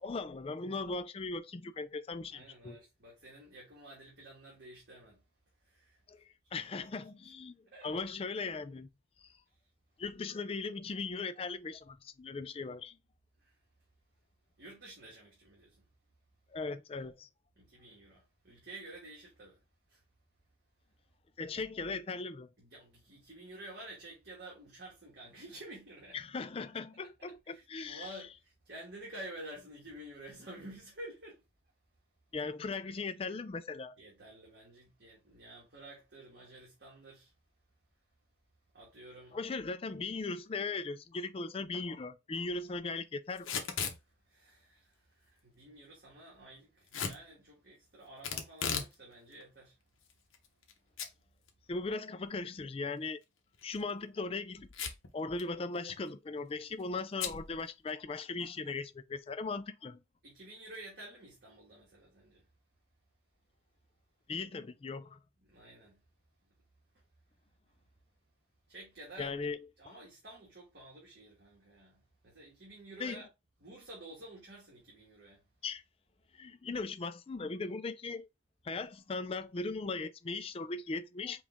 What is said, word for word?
Allah Allah, ben bunlara bu akşam bir bakayım, çok enteresan bir şeymiş Aynen bu. araştır. Bak senin yakın vadeli planlar değişti hemen. Ama şöyle yani. Yurt dışında değilim, iki bin euro yeterli mi yaşamak için? Öyle bir şey var. Yurt dışında yaşamak için mi diyorsun? Evet, evet. iki bin euro. Ülkeye göre değişir tabii. İşte Çekya'da yeterli mi? Ya iki bin euroya var ya, Çekya'da uçarsın kanka iki bin euroya. Ama kendini kaybedersin iki bin euroya, samimi söylüyorum. Yani Prag için yeterli mi mesela? Yeterli bence. Ya Prag'dır, Macaristan'dır. Atıyorum. Ama şöyle, zaten bin eurosunu eve veriyorsun. Geri kalıyor sana bin euro. bin euro sana bir aylık yeter mi? bin euro sana aylık, yani çok ekstra araba falan yoksa bence yeter. İşte bu biraz kafa karıştırıcı yani. Şu mantıkla oraya gidip orada bir vatandaşlık alıp hani orada yaşayıp ondan sonra orada başka, belki başka bir iş yerine geçmek vesaire mantıklı. iki bin euro yeterli mi İstanbul'da mesela sence? Değil tabii ki, yok. Aynen. Çekya'da yani... ama İstanbul çok pahalı bir şehir kanka ya. Mesela iki bin euroya Bursa'da olsan uçarsın iki bin euroya. Yine uçmazsın da bir de buradaki hayat standartlarınla yetmeyiş, oradaki yetmeyiş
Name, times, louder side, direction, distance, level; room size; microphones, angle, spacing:
voice 1, 0.0-2.8 6.1-8.9 9.2-9.3 10.0-13.0 16.5-17.3 21.4-22.5 26.1-28.1 32.3-34.0 39.3-43.5 51.7-53.2 53.6-54.7 55.1-60.0 64.3-65.2 69.2-69.6 69.9-70.0 73.0-73.2 75.6-75.8 76.3-78.3 78.6-81.4, left 3 dB, 30° left, 0.3 m, -38 dB
voice 2, 2.3-5.2 5.6-6.0 7.7-8.0 13.4-13.6 14.6-15.9 17.5-19.6 19.9-20.0 22.6-26.2 27.0-27.1 27.5-31.4 34.0-37.3 38.7-39.4 44.3-49.7 60.2-62.5 65.4-66.0 68.7-69.4 69.8-73.3 73.6-75.4, right 1 dB, 55° right, 1.5 m, -51 dB
Packing tape duct tape / Tearing, 43.4-44.0 46.9-47.2 48.2-48.9 49.3-49.4 50.1-50.7 51.0-51.1 51.5-51.6 53.5-53.8 54.7-55.1 55.4-55.5 55.7-56.1 57.2-57.4, left 6 dB, 85° left, 0.9 m, -36 dB
5.0 x 2.4 x 3.5 m
head